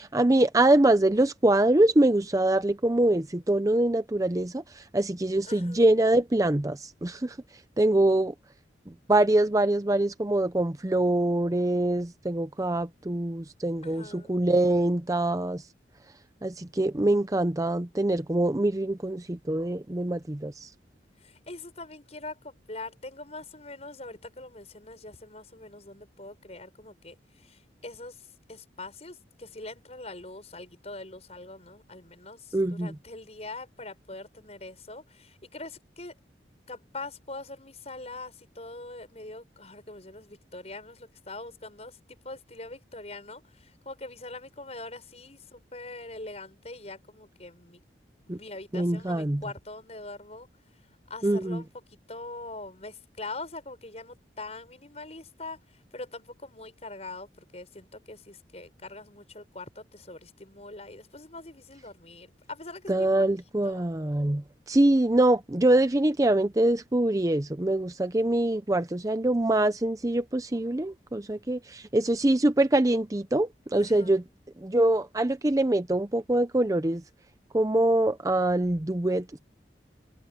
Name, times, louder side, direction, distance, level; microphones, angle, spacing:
voice 1, 0.0-7.4 7.8-8.3 9.1-15.6 16.4-20.7 32.5-32.9 48.3-48.4 48.7-49.4 51.2-51.6 62.9-74.2 74.6-77.0 77.5-79.4, right 1 dB, 20° right, 0.6 m, -24 dB
voice 2, 5.5-5.9 13.8-14.4 21.2-36.1 36.7-47.8 48.3-50.5 51.1-55.6 55.9-63.3 63.6-63.9 73.8-74.2, left 2 dB, 35° left, 7.0 m, -43 dB
head